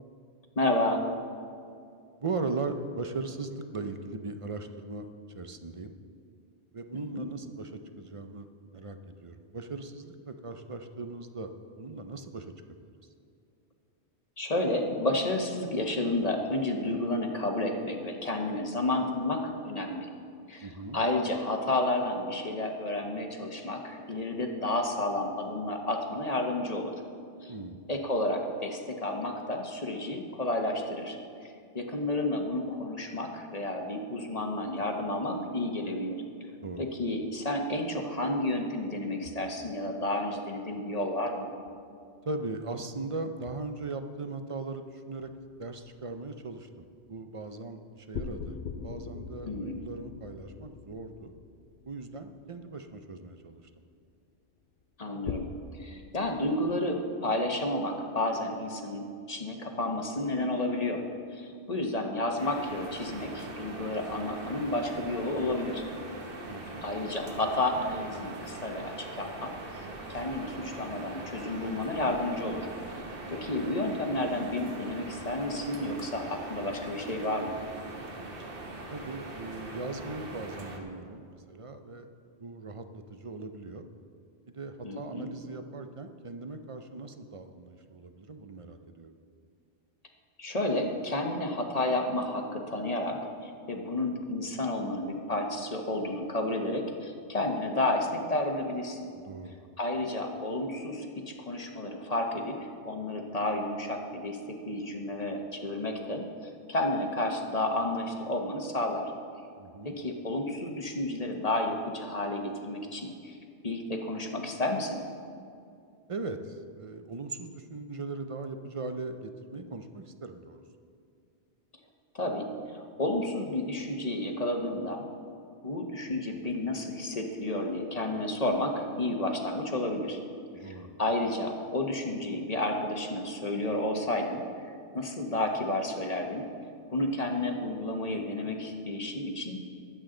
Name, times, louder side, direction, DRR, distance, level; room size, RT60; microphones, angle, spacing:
voice 1, 0.6-1.1 6.9-7.3 14.4-20.1 20.5-26.9 27.4-27.5 27.9-36.2 36.8-41.5 49.4-49.8 55.0-61.0 61.3-65.8 66.8-72.7 73.3-77.5 84.8-85.3 90.4-99.1 99.8-102.6 102.8-109.1 109.8-113.4 113.6-115.0 122.1-125.1 125.6-130.2 130.6-134.5 134.9-136.5 136.9-139.6, left 1 dB, 35° left, 3 dB, 1.2 m, -31 dB
voice 2, 2.2-5.1 5.3-5.9 6.7-8.5 8.7-11.5 11.8-12.5 12.8-12.9 20.6-21.0 27.5-27.9 36.6-36.9 42.2-45.3 45.6-48.5 48.8-51.3 51.8-53.6 66.5-66.8 73.2-73.4 78.9-82.1 82.4-83.9 84.5-89.1 99.2-99.7 109.6-110.0 116.1-120.6 130.5-131.0, right 3 dB, 35° right, 8 dB, 0.6 m, -39 dB
sound 1, 45.2-46.1 48.1-52.5 55.2-55.5, left 6 dB, 65° left, 0.9 m, -41 dB
sound 2, 62.4-80.8, right 2 dB, 55° right, 1.5 m, -42 dB
21.0 x 8.1 x 3.9 m, 2.4 s
omnidirectional pair, 1.1 m